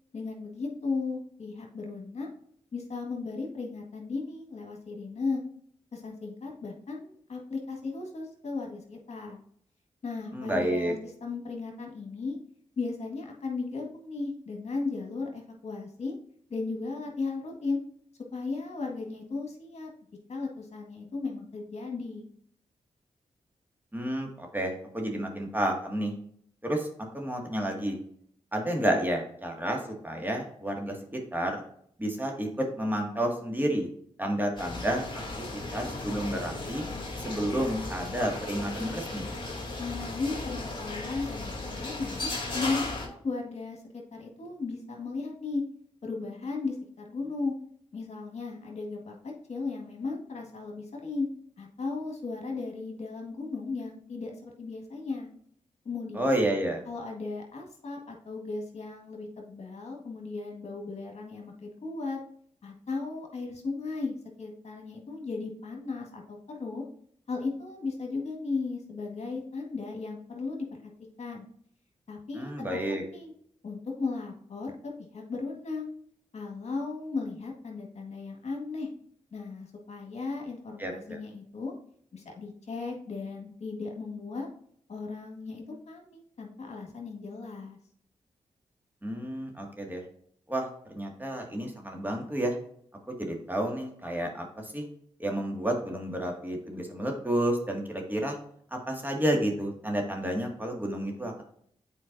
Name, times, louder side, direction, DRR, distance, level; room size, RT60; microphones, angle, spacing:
voice 1, 0.1-2.3 2.7-5.4 5.9-9.4 10.0-12.4 12.8-16.1 16.5-17.8 18.3-19.9 20.3-22.3 39.8-45.6 46.0-47.5 47.9-51.3 51.6-55.3 55.8-56.4 56.8-62.2 62.6-66.8 67.3-70.7 71.2-71.4 72.1-73.3 73.6-75.9 76.3-78.9 79.3-81.7 82.1-84.5 84.9-87.8, left 3 dB, 55° left, 1 dB, 1.7 m, -36 dB
voice 2, 10.3-10.9 23.9-26.1 26.6-26.9 27.1-28.0 28.5-31.6 32.0-33.9 34.2-35.0 35.5-36.8 37.2-39.3 56.1-56.8 72.3-73.0 80.8-81.2 89.0-90.0 90.5-92.6 93.1-94.8 95.2-98.4 98.7-101.4, right 1 dB, 15° right, 1 dB, 1.9 m, -30 dB
sound 1, 34.6-43.1, left 2 dB, 40° left, 2.2 m, -36 dB
8.1 x 4.6 x 2.6 m, 0.64 s
supercardioid pair, 40°, 13 cm